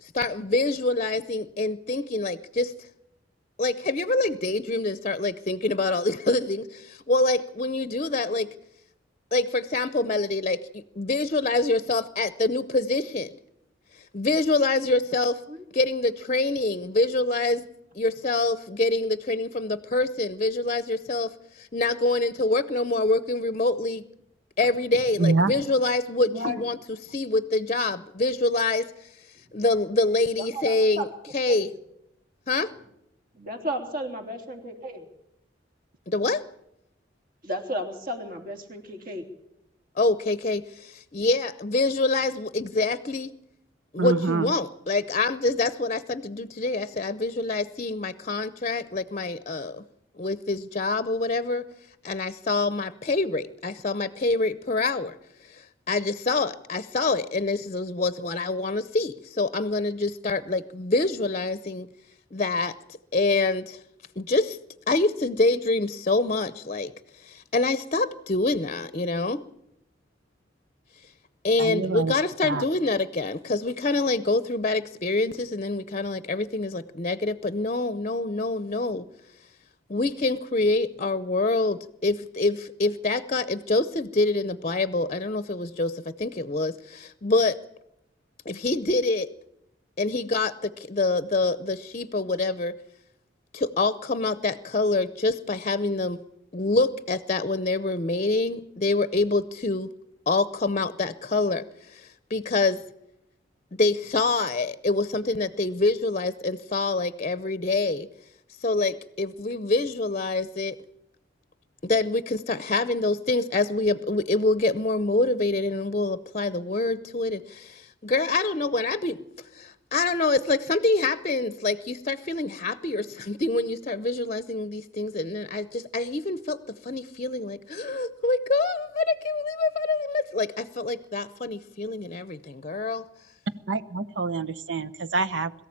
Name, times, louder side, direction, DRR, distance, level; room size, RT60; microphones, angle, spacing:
voice 1, 0.0-2.9 3.6-8.5 9.3-13.3 13.9-15.4 15.7-17.7 17.9-24.0 24.6-29.3 29.5-31.1 31.3-31.7 32.5-32.7 36.1-36.4 40.0-43.4 43.9-49.8 50.2-51.6 52.0-55.1 55.4-61.9 62.3-62.8 63.1-63.8 64.2-64.6 64.9-69.4 71.0-71.1 71.4-79.1 79.9-87.6 88.4-89.3 90.0-92.7 93.5-96.2 96.5-99.9 100.3-102.8 103.7-108.1 108.6-110.8 111.8-119.2 119.5-133.0, left 2 dB, 35° left, 14 dB, 0.7 m, -26 dB
voice 2, 25.2-25.5 44.0-44.5 71.6-72.1 72.4-72.7 133.7-135.5, right 3 dB, 75° right, 14 dB, 1.0 m, -26 dB
voice 3, 30.4-31.1 31.5-31.6 33.3-35.1 37.4-39.2, equal, 50° right, 4 dB, 3.3 m, -33 dB
22.0 x 14.5 x 8.7 m, 0.83 s
head